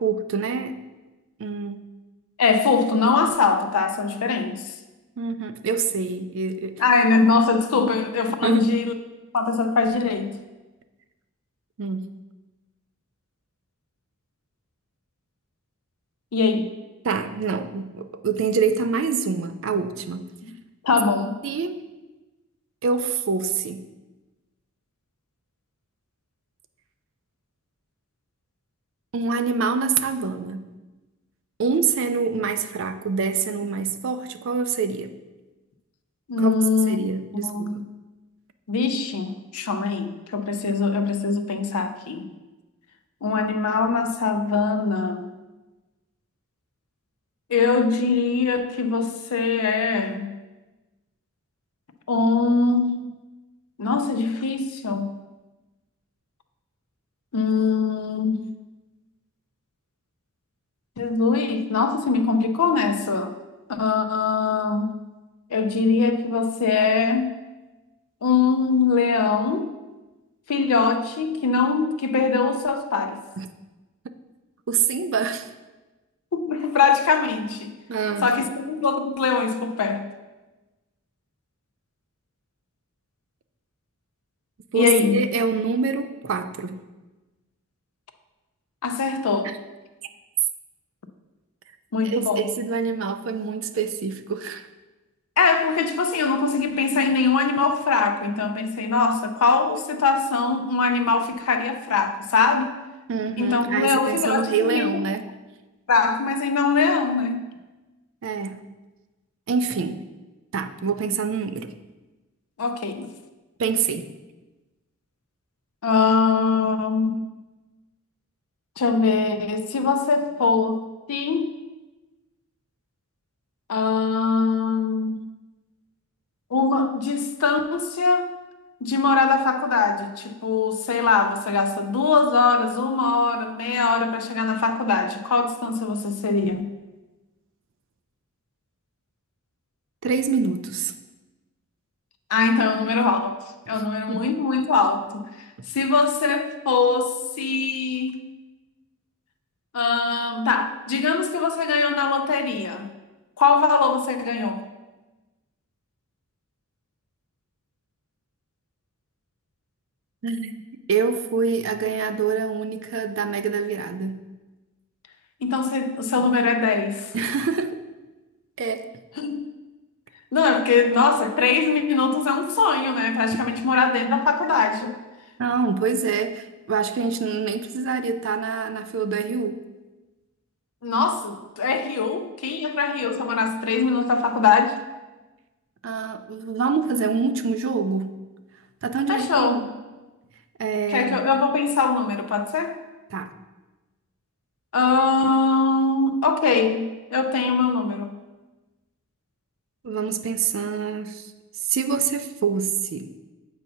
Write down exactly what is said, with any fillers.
Furto, né? Hum, É, furto, não assalto, tá? São diferentes. uhum, eu sei. E- e- Ai, né? Nossa, desculpa, eu eu falando de uma pessoa que faz direito. hum, E aí? Tá, não. Eu tenho direito a mais uma, a última. Tá bom. Se eu fosse um animal na savana, um sendo o mais fraco, dez sendo o mais forte, qual eu seria? Qual você seria? Desculpa. Hum, vixe, calma aí, que eu preciso, eu preciso pensar aqui. Um animal na savana. Eu diria que você é um. Nossa, difícil. Hum, Jesus, nossa, você me complicou nessa. Ah, eu diria que você é um leão filhote que não, que perdeu os seus pais. O Simba? Praticamente. Só Ah, que sem todos os leões por perto. E você aí? é o número quatro. Acertou. Muito Esse, esse do bom. animal foi muito específico. É, porque, tipo assim, eu não consegui pensar em nenhum animal fraco. Então eu pensei, nossa, qual situação um animal ficaria fraco, sabe? Uhum. Então, um Aí você leão pensou no filhote Rei Leão, também né? é fraco, mas ainda é um leão, né? É. Enfim. Tá, vou pensar no número. Ok. Pensei. Ahn, deixa eu ver. Se você fosse ahn, uma distância de morar da faculdade, tipo, sei lá, você gasta duas horas, uma hora, meia hora para chegar na faculdade. Qual distância você seria? Três minutos. Ah, então é um número alto. É um número muito, muito alto. Se você fosse. ahn, tá, digamos que você ganhou na loteria. Qual valor você ganhou? Eu fui a ganhadora única da Mega da Virada. Então você- o seu número é dez. É. Não, é porque, nossa, três minutos é um sonho, né? Praticamente morar dentro da faculdade. Não, pois é. Eu acho que a gente nem precisaria estar na, na fila do R U. Nossa, é Rio? Quem ia pra Rio se eu morasse três minutos da faculdade? Ah, vamos fazer um último jogo? Tá tão Fechou. divertido. Quer que eu, eu vou pensar o número, pode ser? Tá. Ahn, ok, eu tenho meu número. Vamos pensar. Se você fosse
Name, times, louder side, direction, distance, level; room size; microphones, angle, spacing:
voice 1, 0.0-0.8 1.4-1.8 5.2-6.8 7.8-7.9 8.4-8.7 11.8-12.1 17.0-20.3 21.4-21.8 22.8-23.8 29.1-30.7 31.6-35.1 36.4-36.5 36.9-37.8 73.4-73.5 74.7-75.5 77.9-78.3 84.7-86.8 92.0-94.7 103.1-105.3 108.2-108.6 109.5-110.0 110.5-111.7 113.6-114.1 140.0-140.9 144.1-144.3 160.2-160.5 160.9-164.2 167.1-167.8 168.6-168.9 175.4-179.6 185.8-188.1 188.8-189.7 190.6-191.2 193.1-193.3 199.8-201.3 201.7-203.1, right 5 dB, 60° right, 0.4 m, -25 dB
voice 2, 2.4-4.7 6.8-8.9 9.3-10.3 16.3-16.7 20.4-20.5 20.8-21.4 36.3-37.0 37.3-37.8 38.7-42.3 43.2-45.3 47.5-50.4 52.1-53.1 53.8-55.1 57.3-58.5 61.0-63.3 63.7-64.9 65.5-67.3 68.2-69.7 70.5-73.2 76.3-77.7 78.2-80.1 84.7-85.2 88.8-89.5 91.9-92.5 95.4-102.7 103.4-105.0 105.9-107.4 112.6-113.1 115.8-117.2 118.8-120.8 121.1-121.5 123.7-125.2 126.5-128.3 128.8-136.7 142.3-143.4 143.7-145.2 145.7-148.3 149.7-152.9 153.4-154.6 165.4-167.1 169.2-169.5 170.3-174.9 180.8-184.7 189.1-189.6 190.9-192.8 194.7-198.1, left 4 dB, 85° left, 0.5 m, -22 dB
7.7 x 2.7 x 5.5 m
head